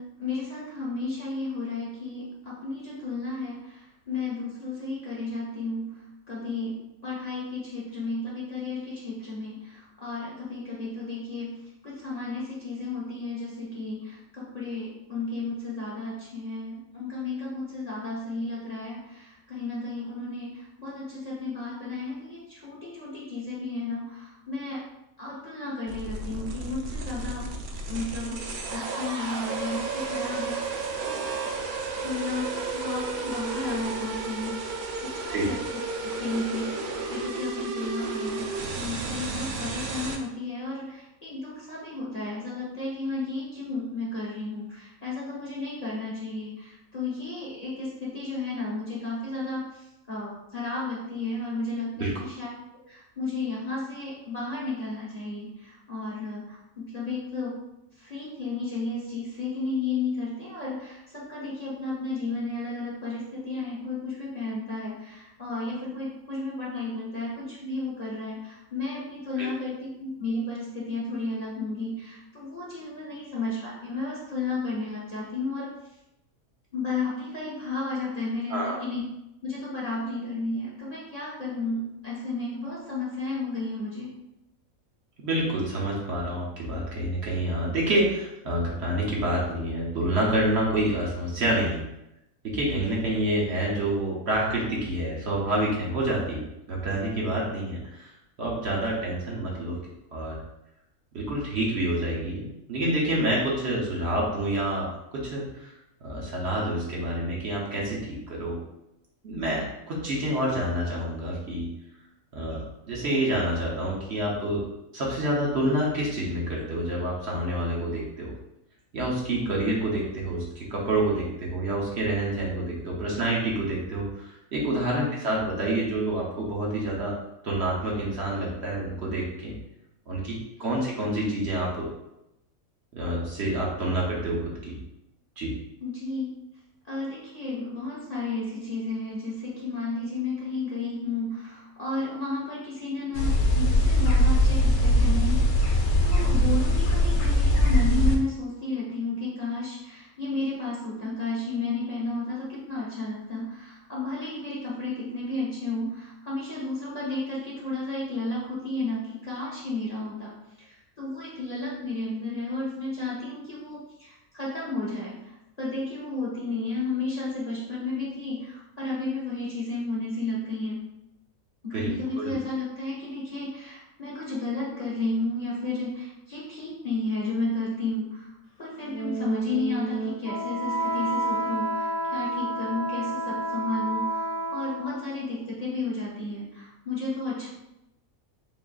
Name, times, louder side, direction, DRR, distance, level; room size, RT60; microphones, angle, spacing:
voice 1, 0.0-5.9 6.3-6.8 7.0-24.8 25.2-27.4 27.9-31.3 31.6-31.7 32.0-35.6 36.0-36.7 37.1-52.5 52.9-57.6 58.0-69.7 70.0-75.7 76.7-79.0 79.4-84.1 92.7-92.8 124.9-125.1 130.6-130.7 135.8-136.3 136.9-160.3 160.6-170.8 171.6-178.3 178.6-187.5, left 3 dB, 35° left, -7 dB, 0.9 m, -33 dB
sound 1, 25.9-40.2, right 3 dB, 90° right, 1.1 m, -33 dB
voice 2, 85.2-91.8 92.4-99.8 100.1-100.4 101.1-104.9 105.1-105.7 106.0-108.6 109.2-111.7 112.3-114.6 114.9-118.3 118.9-127.2 127.4-129.5 130.1-131.9 132.9-134.8 135.4-135.5 171.7-172.3, right 1 dB, 55° right, -4 dB, 1.0 m, -28 dB
sound 2, 143.2-148.2, left 1 dB, 70° left, 1.0 m, -21 dB
Wind instrument woodwind instrument, 178.8-185.1, right 2 dB, 15° left, 0.4 m, -30 dB
3.8 x 3.7 x 2.3 m, 0.87 s
omnidirectional pair, 1.5 m